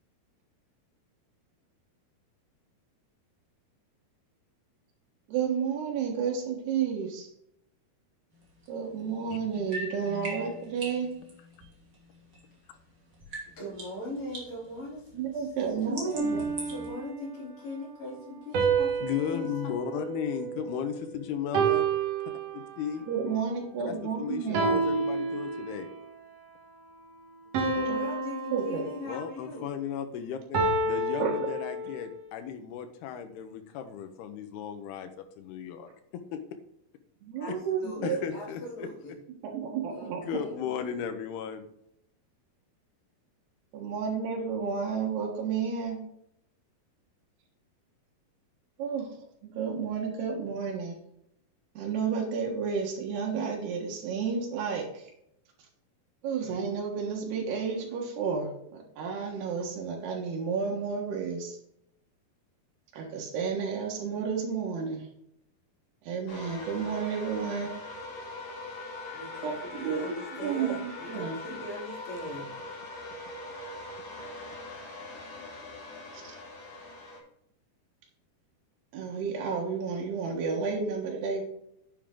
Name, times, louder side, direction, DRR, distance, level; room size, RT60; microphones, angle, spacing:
voice 1, 5.3-7.3 8.7-11.1 15.1-16.4 23.1-24.8 27.8-28.0 28.5-28.8 31.2-31.3 37.2-38.2 39.5-40.4 43.7-46.0 48.8-49.1 49.6-51.0 51.8-55.1 56.2-61.6 62.9-65.1 66.1-67.7 69.4-69.5 69.8-70.2 70.4-71.4 76.1-76.4 78.9-81.5, right 6 dB, 90° right, 0 dB, 3.5 m, -31 dB
sound 1, 8.4-12.9 13.1-16.9, right 1 dB, 30° right, 2.8 m, -43 dB
voice 2, 13.6-15.5 15.8-19.7 27.4-29.7 37.4-39.2 39.9-40.7 69.1-72.5, left 1 dB, 35° left, -6 dB, 4.3 m, -40 dB
sound 2, 16.1-17.4 18.5-21.0 21.5-23.0 24.5-26.0 27.5-29.4 30.5-32.2, right 4 dB, 55° right, 1.9 m, -30 dB
voice 3, 19.0-21.9 22.5-23.1 23.9-25.9 29.1-35.1 35.4-36.4 38.0-38.6 40.2-41.6, left 8 dB, 85° left, 7 dB, 3.0 m, -35 dB
sound 3, 66.3-77.2, left 2 dB, 60° left, 4.0 m, -41 dB
9.9 x 7.4 x 3.7 m, 0.74 s
omnidirectional pair, 4.5 m